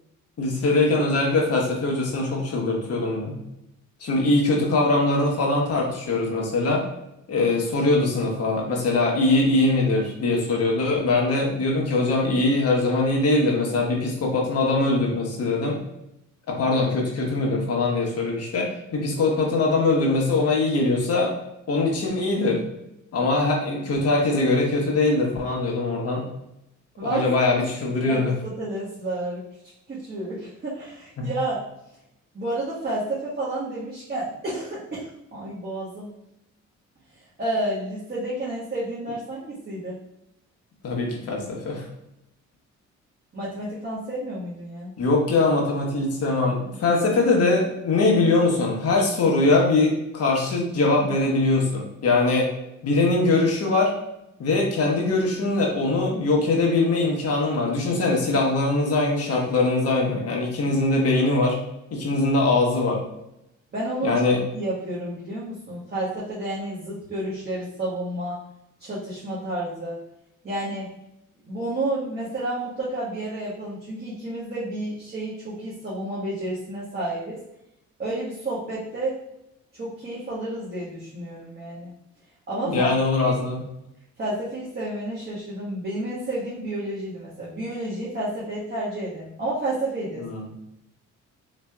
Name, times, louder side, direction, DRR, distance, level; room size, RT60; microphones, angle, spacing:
voice 1, 0.4-3.4 4.0-6.8 7.3-15.8 16.5-21.3 21.7-22.6 23.1-26.2 27.0-28.3 31.2-31.3 40.8-41.8 45.0-52.5 52.8-53.9 54.4-61.6 61.9-63.0 64.0-64.4 82.6-83.6 90.2-90.5, left 2 dB, 55° left, -1 dB, 1.2 m, -22 dB
voice 2, 28.1-29.4 29.9-31.7 32.3-36.1 37.4-40.0 43.3-44.9 63.7-64.1 64.5-68.4 68.8-70.0 70.4-70.9 71.4-77.4 78.0-79.2 79.7-81.9 82.5-83.3 84.2-90.3, right 1 dB, 30° right, -10 dB, 1.4 m, -30 dB
4.0 x 3.2 x 2.3 m, 0.84 s
cardioid pair, 90°, 30 cm